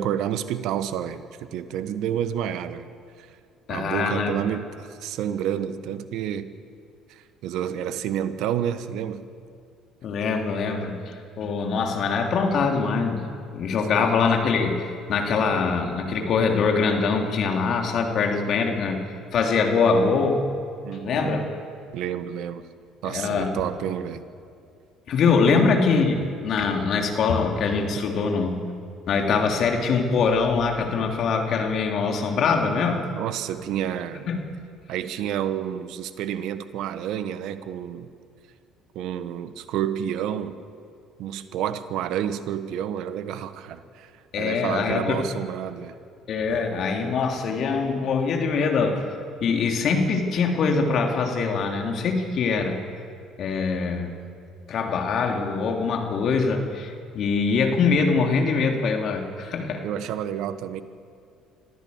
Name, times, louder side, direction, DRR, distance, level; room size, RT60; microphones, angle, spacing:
voice 1, 0.0-2.8 3.2-3.3 3.7-6.5 7.1-9.3 13.9-14.1 20.8-21.4 21.9-22.6 23.0-24.2 25.5-25.6 33.1-34.3 34.9-38.1 38.9-40.6 41.2-44.1 44.4-46.0 59.8-60.8, right 10 dB, 65° right, 12 dB, 1.3 m, -29 dB
voice 2, 3.7-4.3 10.0-13.2 13.5-19.0 19.3-20.4 21.0-21.4 23.0-23.5 25.1-28.5 29.1-33.0 34.3-34.4 44.3-45.2 46.3-49.0 49.4-52.8 53.4-54.1 54.7-59.8, left 5 dB, 55° left, 2 dB, 3.2 m, -23 dB
25.0 x 14.5 x 8.0 m, 2.4 s
hypercardioid pair, 55°, 0 cm